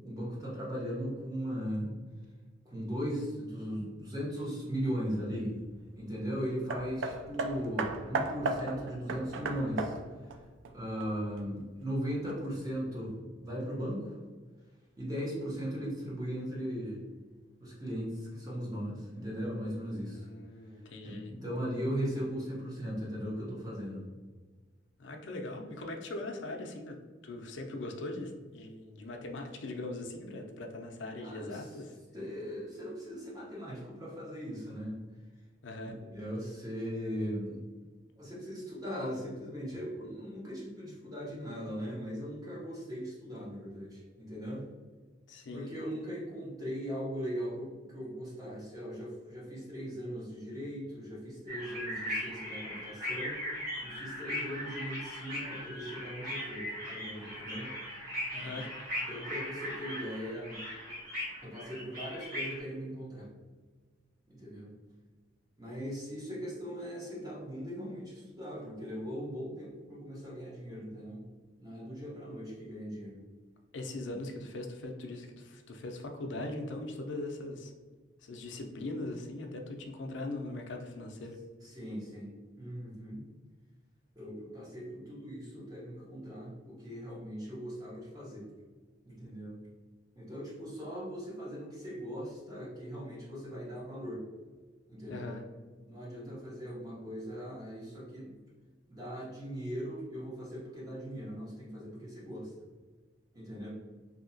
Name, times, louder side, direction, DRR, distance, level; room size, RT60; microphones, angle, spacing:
voice 1, 0.0-1.9 2.6-5.5 5.9-10.0 10.7-14.2 15.0-17.0 17.6-20.3 21.0-24.0 31.2-31.7 32.1-35.0 36.1-37.6 38.2-44.7 45.5-53.4 53.8-57.7 58.4-58.6 59.1-60.6 61.4-63.3 64.3-64.7 65.6-71.2 71.6-73.2 74.0-74.2 81.6-83.2 84.2-88.5 89.0-89.6 90.2-94.2 94.9-95.3 95.9-98.3 98.9-102.5 103.3-103.7, equal, 20° right, -6 dB, 0.9 m, -38 dB
Hammer, 6.7-11.4 12.3-12.4, right 3 dB, 80° right, 0.3 m, -35 dB
voice 2, 20.3-21.3 25.0-27.0 27.2-31.9 35.6-36.0 45.3-45.7 58.3-58.7 73.7-77.7 78.2-81.4 95.1-95.4, left 2 dB, 70° left, 3 dB, 0.5 m, -40 dB
sound 1, 51.5-62.6, equal, 45° right, 1.1 m, -39 dB
2.8 x 2.8 x 2.6 m, 1.4 s
head